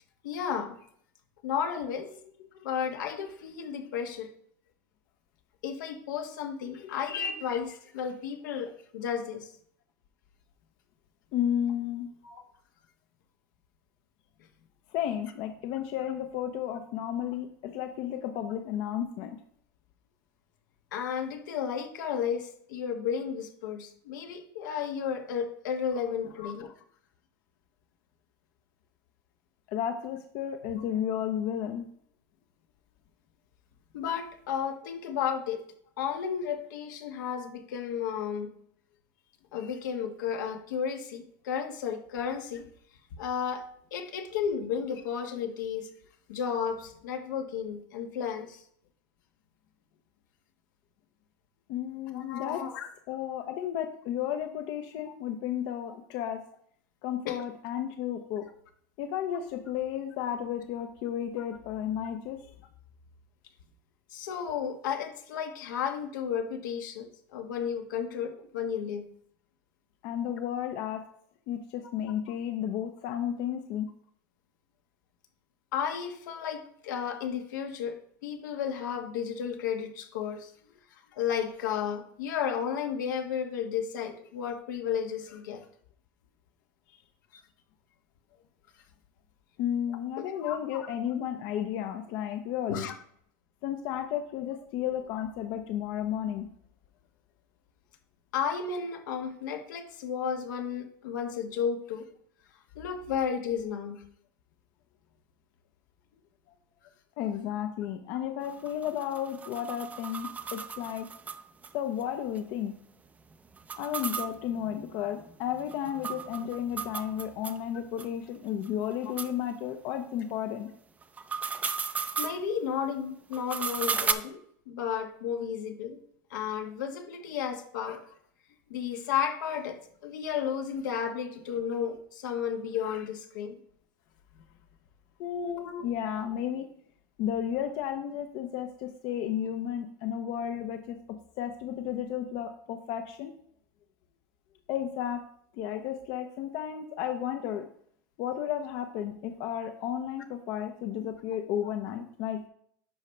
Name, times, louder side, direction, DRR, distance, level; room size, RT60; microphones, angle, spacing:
voice 1, 0.2-0.8 1.4-2.1 2.6-4.3 5.6-9.5 12.2-12.4 20.9-26.7 33.9-35.6 36.0-38.5 39.5-42.6 43.2-43.6 43.9-45.9 46.3-48.6 52.1-52.9 57.3-57.4 64.1-69.0 75.7-78.0 78.2-80.5 81.2-85.6 87.3-87.4 90.4-90.8 92.7-92.9 98.3-102.0 102.7-104.0 122.2-124.4 124.7-126.0 126.3-128.0 128.7-133.5 135.6-135.8, left 7 dB, 85° left, 4 dB, 1.4 m, -33 dB
voice 2, 11.3-12.1 14.9-19.3 25.9-26.3 29.7-31.9 51.7-52.6 53.1-56.4 57.0-58.4 59.0-62.5 70.0-71.0 71.5-73.9 86.9-87.0 89.6-92.9 93.6-96.5 107.2-111.1 111.7-112.7 113.8-120.7 135.2-136.7 137.2-141.0 141.4-143.3 144.7-145.2 145.5-147.6 148.2-152.5, left 10 dB, 55° left, 6 dB, 0.8 m, -33 dB
sound 1, 108.4-111.7 112.0-112.1 112.4-112.5 113.6-117.6 118.0-118.1 118.6-118.7 119.2-119.3 121.0-122.4 123.3-124.1, right 5 dB, 15° right, 0.5 m, -35 dB
10.5 x 5.5 x 3.3 m, 0.64 s
supercardioid pair, 130°, 10 cm